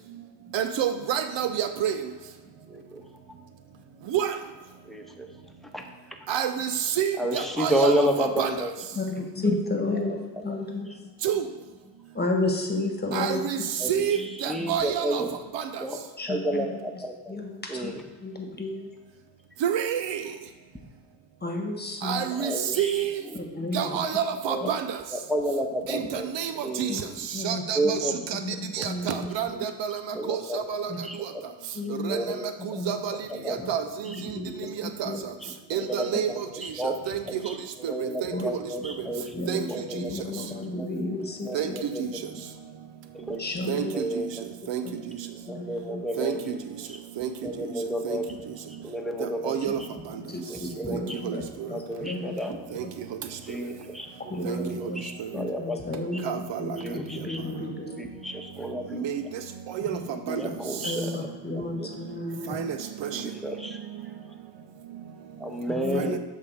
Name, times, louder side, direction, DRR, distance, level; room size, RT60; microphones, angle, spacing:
voice 1, 0.5-1.9 4.1-4.3 6.3-6.7 7.0-8.5 11.2-11.4 13.1-13.6 13.9-15.2 15.5-15.6 19.6-20.2 22.0-22.5 22.8-23.2 23.7-25.0 25.9-26.5 26.8-26.9 27.4-28.0 28.3-28.4 28.7-30.0 30.3-30.9 32.0-32.2 32.9-33.1 33.7-33.8 35.0-35.1 35.7-36.4 36.8-37.5 37.8-38.6 38.8-38.9 39.5-39.6 41.5-41.7 43.7-43.8 44.7-44.8 46.2-46.4 47.2-47.3 48.0-48.2 49.4-49.8 50.9-51.0 51.2-51.3 52.8-52.9 54.4-54.6 56.2-56.8 59.0-59.2 59.7-60.0 60.3-60.4 62.5-62.8 63.1-63.2 66.0-66.1, right 9 dB, 70° right, 9 dB, 0.7 m, -28 dB
voice 2, 2.7-3.0 4.8-5.3 5.7-5.8 6.1-6.2 7.2-8.7 10.0-10.1 13.8-15.3 15.8-17.4 17.7-18.0 22.4-23.6 24.5-24.7 25.1-27.3 27.7-28.3 28.7-28.9 29.5-29.7 30.1-30.6 31.0-31.2 32.1-32.8 33.3-33.6 34.1-34.4 35.1-36.9 37.3-37.6 37.9-39.4 39.7-40.9 41.5-42.2 43.1-43.4 43.9-44.5 45.3-47.0 47.4-49.9 50.5-52.6 53.4-54.1 54.6-55.8 56.1-56.2 56.8-57.5 58.0-59.1 60.1-61.3 61.5-61.9 63.1-63.8 65.4-66.2, right 1 dB, ahead, 2 dB, 1.1 m, -31 dB
voice 3, 8.9-11.1 12.1-13.4 16.2-16.8 17.3-17.9 18.2-18.9 21.4-22.2 23.5-24.0 24.6-24.7 26.9-27.0 27.3-27.9 28.4-28.6 28.8-29.3 30.9-31.0 31.7-32.2 32.7-32.9 34.1-35.2 38.3-38.5 39.3-41.8 43.4-43.9 44.8-44.9 45.4-46.0 49.7-49.8 50.3-51.4 52.0-52.4 52.8-52.9 54.3-55.0 55.3-56.3 56.6-58.0 59.8-60.0 60.8-62.6 65.7-66.2, left 2 dB, 20° left, 2 dB, 1.4 m, -32 dB
10.5 x 3.7 x 4.6 m, 1.3 s
cardioid pair, 75°, 46 cm